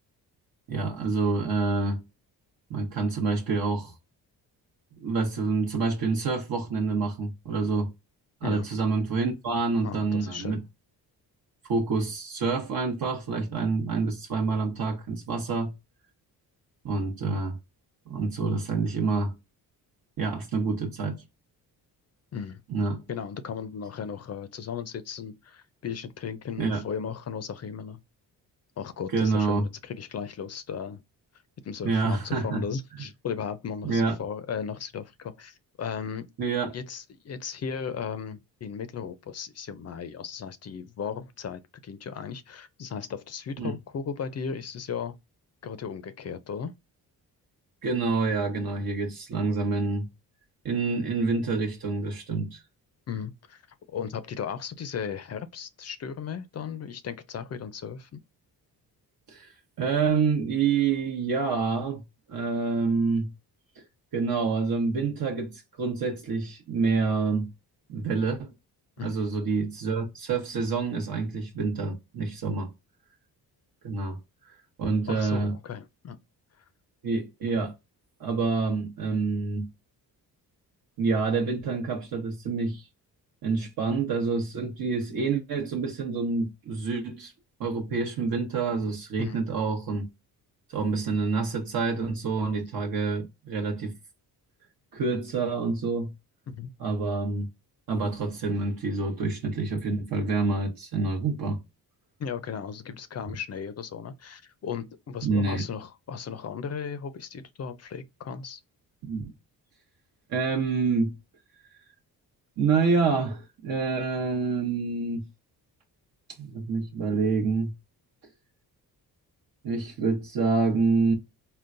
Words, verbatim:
Ja, also, äh, man kann zum Beispiel auch, weißt du, zum Beispiel ein Surf-Wochenende machen oder so. Alle Mhm. zusammen irgendwo hinfahren und Ah, das ist dann schön. mit Fokus Surf einfach, vielleicht ein ein bis zweimal am Tag ins Wasser und, äh und so. Das ist eigentlich immer ja, ist 'ne gute Zeit. Mhm. Ja. Genau, und da kann man nachher noch, äh, zusammensitzen, Bierchen trinken, Ja. Feuer machen, was auch immer, ne? Ach Gott, ist das schön. Genau. Jetzt kriege ich gleich Lust, äh, mit dem Surfen Ja. anzufangen, das oder überhaupt mal nach Ja. Südafr äh, nach Südafrika. Ähm, Ja. jetzt jetzt hier, ähm, in Mitteleuropa, es ist ja Mai, also das heißt, die Warmzeit beginnt ja eigentlich. Das heißt, auf der Mhm. Südhalbkugel bei dir ist es ja gerade umgekehrt, oder? Genau, ja, genau. Hier geht's langsam in in in Winterrichtung, das stimmt. Mhm. Und habt ihr da auch so diese Herbststürme dann? Ich denke jetzt auch wieder an Surfen. Ähm, i ja, ähm, genau. Also, im Winter gibt's grundsätzlich mehr Welle. Mhm. Also, so die Sur Surfsaison ist eigentlich Winter, nicht Sommer. Genau. Und, Ach so, äh okay, ja. j ja, aber, ähm ja, der Winter in Kapstadt ist ziemlich entspannt. Also, es irgendwie es ähnelt so 'n bisschen so 'n südeuropäischen Winter. Also, es regnet Mhm. auch und ist auch 'n bisschen 'ne nasse Zeit und so und die Tage relativ kürzer und so. Mhm. Aber aber trotzdem irgendwie so durchschnittlich auf jeden Fall wärmer als in Europa. Ja, genau, also gibt es kaum Schnee oder so, ne? Und was hast Ne. du noch hast du noch andere Hobbys, die du da pflegen kannst? Hm. Ähm na ja, ähm lass mich überlegen. Ich würde sagen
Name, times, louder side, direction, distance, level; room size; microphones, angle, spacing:
voice 1, 0.7-2.0 2.7-3.9 5.0-7.9 8.4-10.6 11.6-15.7 16.8-17.6 18.1-19.4 20.2-21.2 22.7-23.0 26.6-26.8 29.1-29.6 31.8-32.6 33.8-34.2 36.4-36.8 43.6-43.7 47.8-50.1 50.6-52.6 59.3-62.0 62.3-63.3 64.1-67.5 67.9-68.5 69.0-72.7 73.8-74.2 74.8-75.5 77.0-77.7 78.2-79.7 81.0-82.8 83.4-87.3 87.6-90.1 90.7-93.9 94.9-96.1 96.8-97.5 97.9-101.6 105.2-105.6 109.0-109.3 110.3-111.1 112.6-115.3 116.4-117.7 119.6-121.1, right 4 dB, 60° right, 1.0 m, -27 dB
voice 2, 9.8-10.6 22.3-22.6 23.1-28.0 28.8-31.0 31.6-36.3 36.7-45.1 45.6-46.7 53.1-53.6 53.9-58.2 69.0-69.2 75.1-76.2 89.2-89.4 96.5-96.7 102.2-108.6, left 7 dB, 40° left, 0.4 m, -36 dB
3.7 x 2.2 x 2.5 m
cardioid pair, 105°, 39 cm